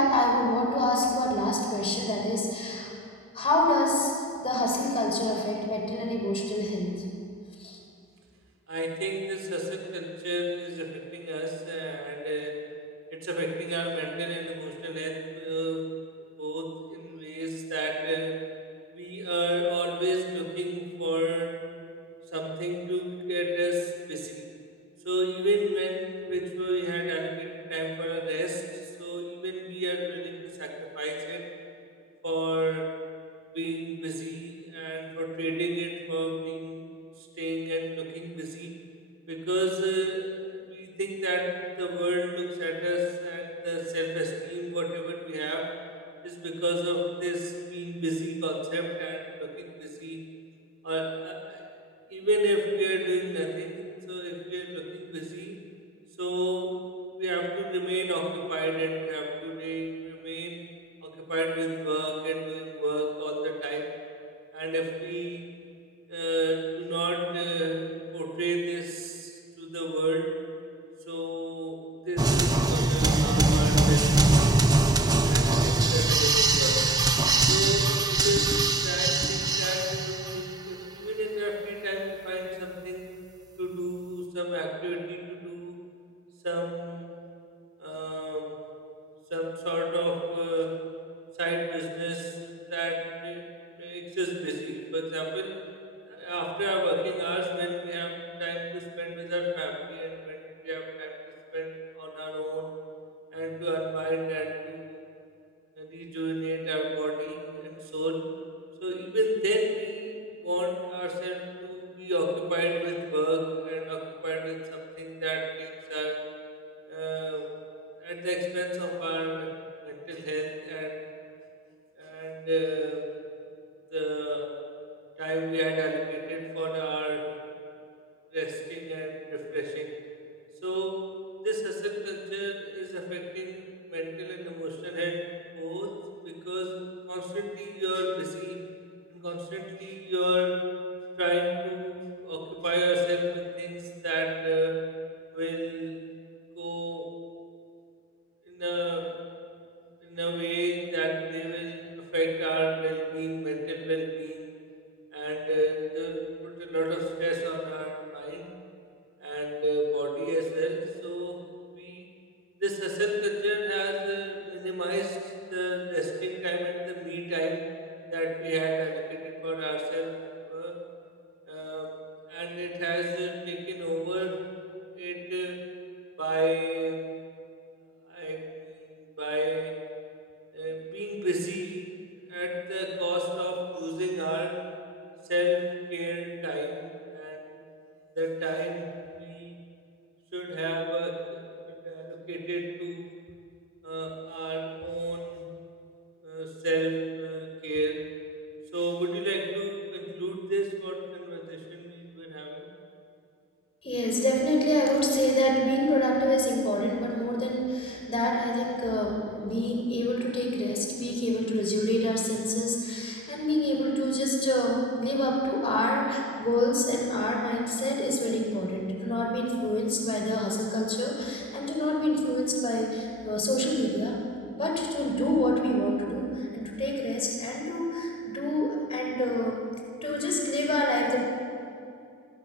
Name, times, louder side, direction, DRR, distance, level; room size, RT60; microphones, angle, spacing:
voice 1, 0.0-2.9 3.3-4.1 4.4-7.0 7.6-7.8 203.8-224.1 224.5-229.6 230.0-231.2, left 1 dB, 25° left, 1 dB, 4.8 m, -27 dB
voice 2, 8.7-12.6 13.1-15.9 16.4-18.4 18.9-21.6 22.3-24.4 25.0-31.4 32.2-33.0 33.5-36.8 37.2-38.7 39.3-45.8 46.2-50.2 50.8-51.6 52.1-55.6 56.2-56.8 57.2-60.6 61.0-63.9 64.5-65.4 66.1-70.4 71.1-74.5 75.2-77.0 77.5-83.1 83.6-85.8 86.4-87.1 87.8-88.6 89.3-90.9 91.4-95.6 96.1-101.1 101.5-102.7 103.3-105.0 105.8-108.3 108.8-110.1 110.4-116.2 116.9-117.5 118.0-119.5 119.8-121.0 122.0-123.1 123.9-124.6 125.2-127.4 128.3-129.9 130.6-131.0 131.4-135.3 135.6-136.0 136.2-138.6 139.1-140.6 141.2-144.8 145.3-146.0 146.5-147.1 148.5-149.2 150.0-154.5 155.1-158.5 159.2-161.4 161.7-162.0 162.6-167.7 168.1-170.1 170.5-170.8 171.5-172.0 172.3-174.5 175.0-175.6 176.2-177.1 178.1-178.9 179.2-179.8 180.5-181.9 182.3-184.7 185.3-187.6 188.1-189.5 190.3-193.2 193.8-195.5 196.2-198.1 198.7-202.7, right 1 dB, 60° right, 3 dB, 3.4 m, -31 dB
sound 1, 72.2-80.6, right 2 dB, 15° right, 0.8 m, -23 dB
28.5 x 22.0 x 7.0 m, 2.4 s
head